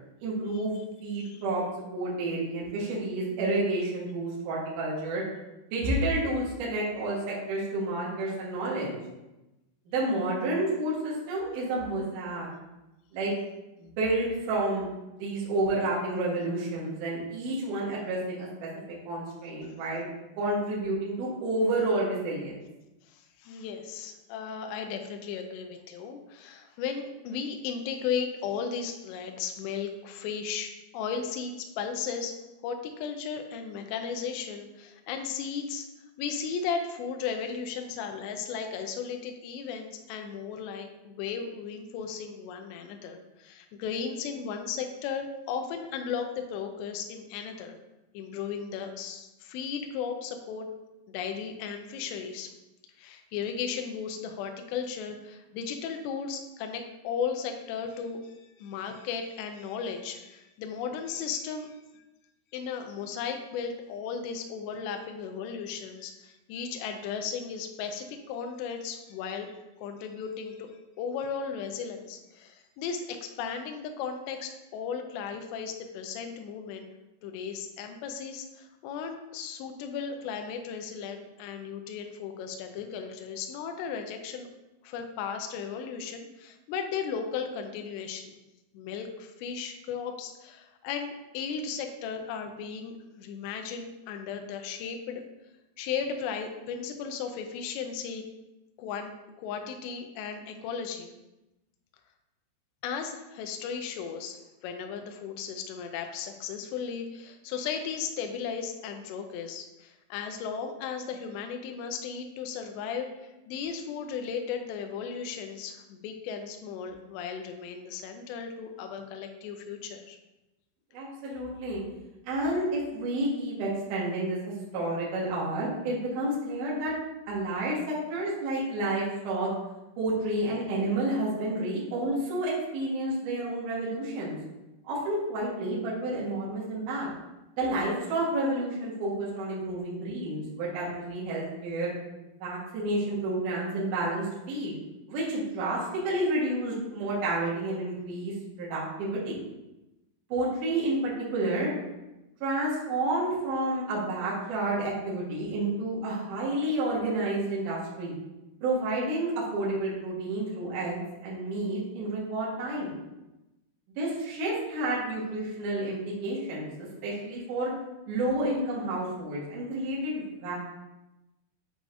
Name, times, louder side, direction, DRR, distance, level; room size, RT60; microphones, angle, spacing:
voice 1, 0.2-1.6 1.9-5.2 5.7-8.9 9.9-12.5 13.1-13.3 13.8-14.8 15.2-20.1 20.4-22.6 120.9-121.8 122.3-126.9 127.3-129.5 130.0-134.4 134.8-137.1 137.6-141.9 142.4-144.7 145.1-149.4 150.3-151.7 152.4-158.1 158.6-162.9 164.0-167.7 168.1-170.6, right 2 dB, 60° right, -6 dB, 2.3 m, -30 dB
voice 2, 23.1-35.9 36.2-47.8 48.1-50.7 51.1-52.5 53.0-61.8 62.5-69.5 69.8-70.7 71.0-76.9 77.2-84.5 84.8-88.4 88.7-95.2 95.8-98.2 98.8-101.1 102.8-120.2, left 6 dB, 85° left, 5 dB, 2.5 m, -35 dB
8.0 x 4.8 x 2.6 m, 0.99 s
omnidirectional pair, 5.5 m